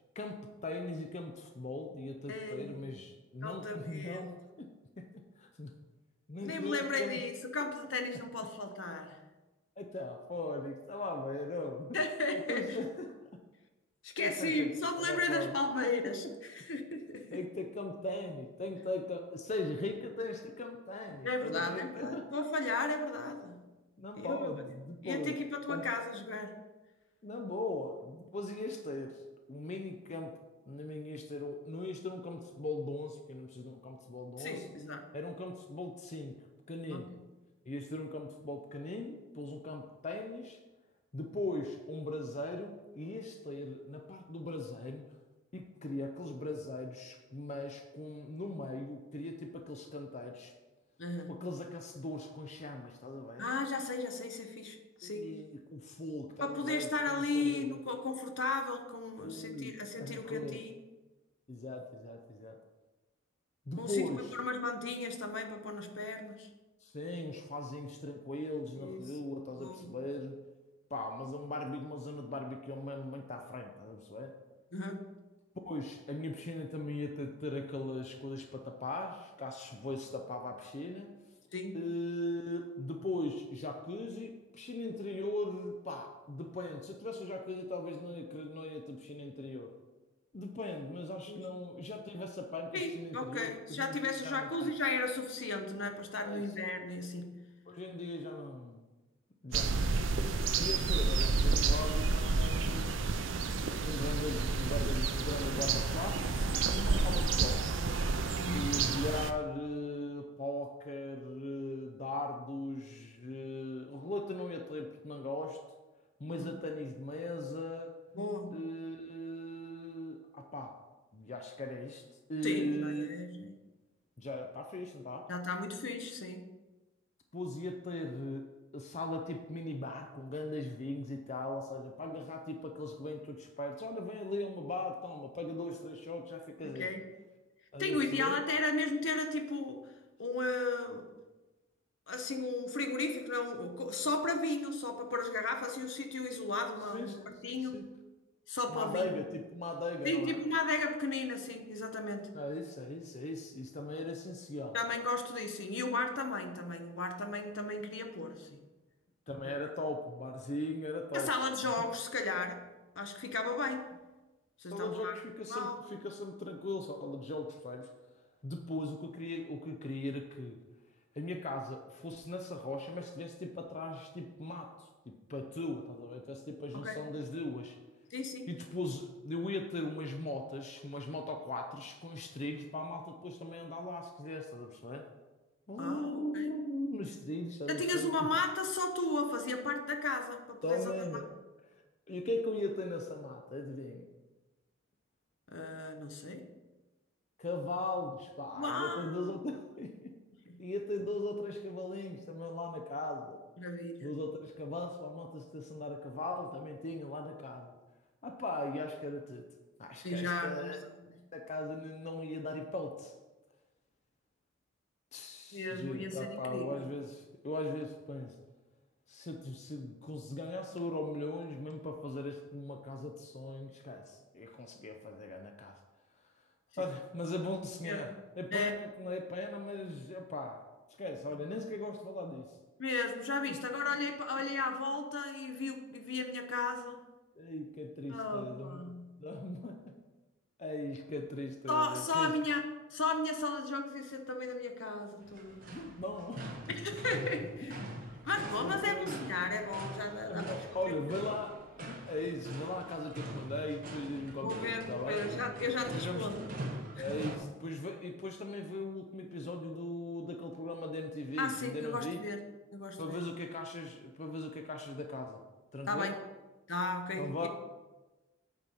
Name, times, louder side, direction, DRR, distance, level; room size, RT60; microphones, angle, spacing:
voice 1, 0.2-4.7 5.0-5.8 6.3-7.2 9.8-12.0 12.5-13.4 14.2-14.7 15.0-15.5 17.3-22.2 24.0-25.4 25.7-25.9 27.2-29.2 29.5-30.3 30.7-34.7 35.1-37.1 37.7-40.6 41.1-45.2 45.5-50.5 51.3-53.4 55.0-57.8 59.2-59.7 60.0-60.6 61.5-62.6 63.7-64.3 66.8-70.4 70.9-74.3 75.7-81.1 81.7-89.7 90.3-94.7 96.2-96.4 97.7-98.9 99.4-100.0 100.6-103.0 103.8-106.4 106.7-107.8 108.5-115.6 116.2-117.9 118.5-120.8 121.1-123.1 124.2-125.3 127.3-128.5 128.7-136.9 137.7-138.4 146.9-147.8 148.7-150.4 152.3-154.8 159.3-161.3 164.7-167.9 168.4-170.6 171.1-174.9 175.3-177.8 178.5-185.1 185.7-188.3 190.6-191.3 192.1-194.1 197.4-200.2 200.6-203.4 204.0-207.7 208.2-209.5 209.8-210.8 211.3-213.1 215.1-218.4 219.1-225.8 226.8-230.6 231.0-232.5 233.5-233.6 237.4-238.9 239.2-239.9 240.6-242.3 245.7-246.6 247.6-247.7 248.4-249.3 250.2-255.2 255.9-256.4 257.0-262.2 263.0-265.4 265.7-266.1 267.2-267.5, left 2 dB, 35° left, 5 dB, 0.6 m, -39 dB
voice 2, 2.3-2.9 3.4-4.3 6.4-9.2 11.9-12.8 14.0-17.4 21.1-23.7 24.2-24.7 25.0-26.6 34.4-35.0 36.9-37.2 51.0-51.4 53.4-55.3 56.4-60.7 63.8-66.5 68.8-69.0 69.6-70.0 74.7-75.0 81.5-81.8 91.3-91.4 92.7-97.4 108.4-108.8 116.3-116.5 118.1-118.6 122.4-123.5 125.3-126.5 136.6-137.1 137.8-139.8 140.2-141.1 142.1-147.8 148.5-149.2 150.0-152.3 154.7-158.6 159.4-159.6 161.1-162.6 163.0-163.9 164.6-165.1 165.5-165.8 176.7-177.0 178.1-178.5 185.8-186.5 187.7-191.2 195.5-196.5 198.5-199.6 200.5-200.6 203.6-204.1 210.0-211.0 215.5-216.9 226.7-226.8 227.8-228.1 228.5-228.7 232.8-237.0 238.1-239.1 241.7-242.6 242.9-245.8 246.7-247.9 248.2-250.6 250.9-251.0 254.4-256.4 256.9-257.1 261.4-262.4 262.7-263.2 265.9-266.2 266.7-267.5, left 3 dB, 70° left, 6 dB, 0.9 m, -35 dB
sound 1, 99.5-109.3, right 4 dB, 70° right, 0.5 m, -30 dB
sound 2, 245.2-257.4, right 1 dB, 45° right, 1.0 m, -44 dB
8.8 x 4.6 x 5.5 m, 1.1 s
head